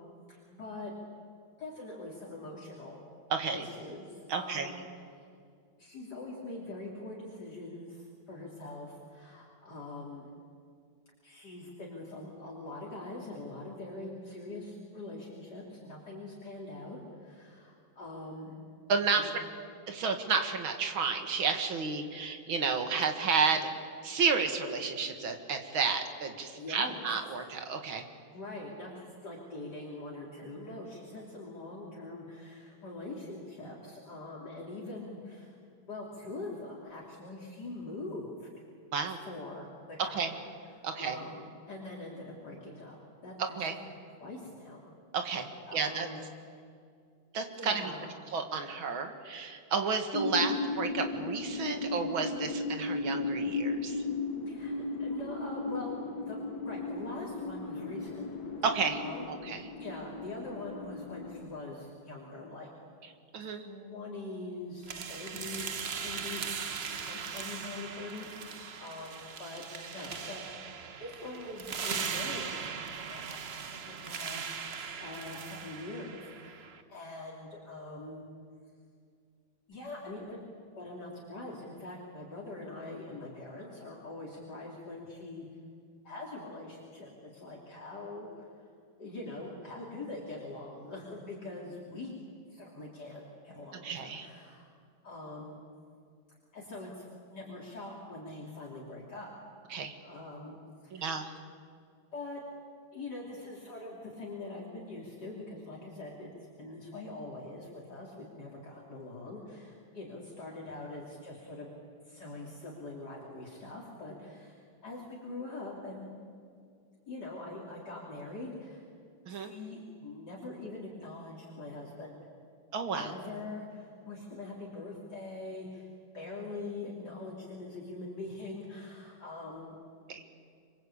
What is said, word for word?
but definitely some emotional Okay. issues. Okay. Um, she's always made very poor decisions for herself. Um, she's been with a, a lot of guys, had a lot of very serious relationships. Nothing has panned out. Um, So not for and so it's not for not trying. She actually, you know, has had serious relationships at at that, that just have not yes, worked out. Okay. right. Not just like dating one or two. No, she's had some long term relationships. Um, and even, well, two of them actually, she moved Wow. for the Okay. guy, Okay. um, and then ended up breaking up. That that's Okay. happened twice now. Okay. Yeah, that's Um, that's gotta be yeah. difficult on her. Uh, was the last breakup recent, or was this in her younger years? Uh, No, uh, well, the right, the last one was recent. Okay. Um, Okay. yeah, the other one was when she was younger, like Mhm. twenties, thirties, maybe, like twenties, early thirties. Um, but no, that this one was was very recent, um, within the last uh, couple of years. And um, yeah, I mean, but but I'm not surprised. In fact, my brother and I and my parents are always surprised when she has a relationship. It's like how you know how do they get along? Because we certainly can't get along with that. Okay. Um, and so it's never a shock when they finally break up. Okay. Um, Yeah. but you know, this is sort of the thing that I've been used to because, like I said, it's been this way always with us. We've never gotten along. You know, started out as just sort of silly sibling rivalry stuff, but as we grew up and you know, I I got married, Mhm. she never even acknowledged my husband. Oh, wow. Never wished him a happy birthday, barely acknowledged him as a human being. Um,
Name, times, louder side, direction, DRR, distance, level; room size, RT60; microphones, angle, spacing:
voice 1, 0.3-0.9 1.6-3.0 3.5-4.8 5.2-5.3 5.8-10.3 11.2-18.6 19.1-19.3 26.5-27.0 28.3-35.6 35.9-38.5 39.2-40.4 40.8-43.9 44.2-44.8 45.7-46.5 47.6-48.1 54.5-56.0 56.2-56.4 56.6-58.3 59.0-59.4 59.8-62.7 63.4-66.8 67.0-69.6 69.9-70.7 71.0-78.2 79.7-80.4 80.8-85.5 86.0-88.5 89.0-92.1 92.5-94.7 95.0-95.6 96.5-99.3 100.0-100.6 100.8-101.2 102.1-102.4 102.9-106.3 106.6-111.7 112.1-116.1 117.1-118.9 119.3-122.2 122.9-125.9 126.1-129.8, left 2 dB, 55° left, -4 dB, 3.8 m, -43 dB
voice 2, 3.3-3.7 4.3-4.7 18.9-19.3 19.9-23.7 24.0-28.0 38.9-39.2 40.1-40.3 40.8-41.2 43.6-43.7 45.1-46.1 47.3-47.9 48.3-54.0 58.6-59.0 59.3-59.7 63.3-63.7 93.8-94.3 99.7-100.0 100.9-101.3 119.3-119.5 122.7-123.1 130.1-130.2, right 5 dB, 80° right, 6 dB, 2.7 m, -31 dB
sound 1, 50.1-61.5, left 3 dB, 70° left, 2.5 m, -36 dB
sound 2, 64.9-76.8, right 6 dB, 45° right, 0.9 m, -39 dB
26.5 x 23.0 x 8.6 m, 2.2 s
omnidirectional pair, 2.2 m